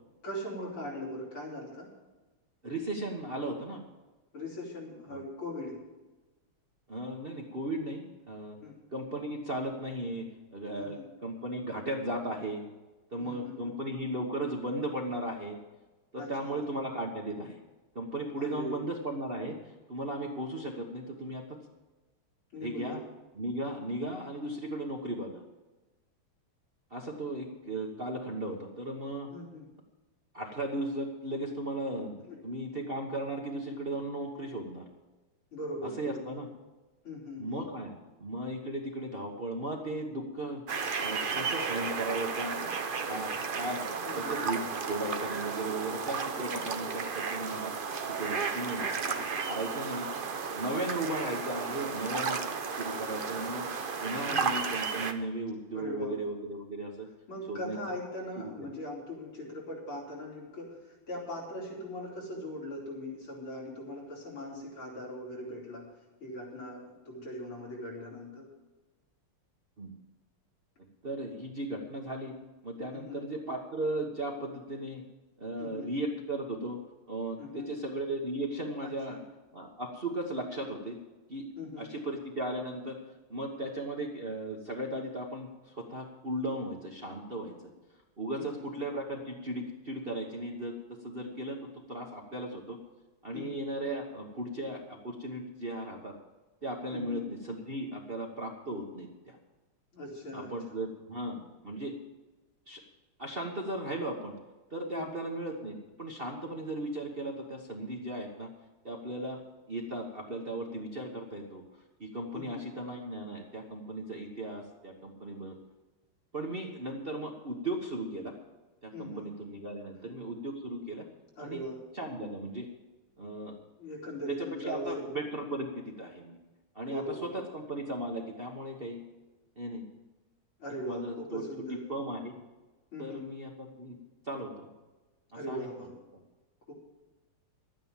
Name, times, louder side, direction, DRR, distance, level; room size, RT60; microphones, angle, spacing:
voice 1, 0.2-1.9 4.3-5.8 8.6-8.8 10.8-11.1 13.2-13.8 16.2-16.6 18.4-18.8 22.5-23.0 29.3-29.7 32.2-32.4 35.5-36.3 37.0-37.6 44.0-44.4 54.3-54.6 55.7-56.2 57.3-65.9 66.2-68.5 72.9-73.2 75.6-75.9 77.4-77.8 78.8-79.2 81.6-81.9 88.4-88.7 93.3-93.5 96.9-97.2 99.9-100.5 105.0-105.1 112.3-112.7 118.9-119.3 121.4-121.8 123.8-125.1 126.9-127.4 130.6-131.8 132.9-133.3 135.3-135.9 136.7-136.8, left 1 dB, 75° left, -4 dB, 5.3 m, -40 dB
voice 2, 2.6-3.8 5.1-5.2 6.9-8.6 8.9-10.3 10.5-12.6 13.1-15.6 16.1-17.6 17.9-19.6 19.9-21.6 22.6-23.0 23.4-25.4 26.9-29.3 30.3-32.2 32.4-34.9 35.8-36.5 37.4-40.6 41.0-42.6 43.0-43.8 44.1-47.7 48.0-50.1 50.5-52.4 52.7-53.7 54.0-57.1 57.5-57.8 58.6-58.7 69.8-69.9 71.0-72.4 72.6-75.0 75.4-76.8 77.1-79.2 79.5-81.0 81.3-81.4 81.8-83.0 83.3-87.5 88.2-91.6 91.9-92.8 93.2-96.1 96.6-99.4 100.3-101.9 102.7-102.8 103.2-104.4 104.7-108.5 108.8-109.4 109.7-111.6 112.0-115.6 116.3-118.3 118.8-121.1 121.4-121.6 121.9-122.7 123.2-123.5 124.3-126.4 126.7-127.0 127.3-129.0 129.6-129.8 130.9-131.4 131.7-132.3 133.0-134.0 134.2-134.7 135.3-135.6, right 1 dB, 30° right, 0 dB, 1.3 m, -36 dB
sound 1, 40.7-55.1, right 5 dB, 75° right, 0.5 m, -33 dB
12.5 x 9.4 x 7.4 m, 1.2 s
omnidirectional pair, 2.4 m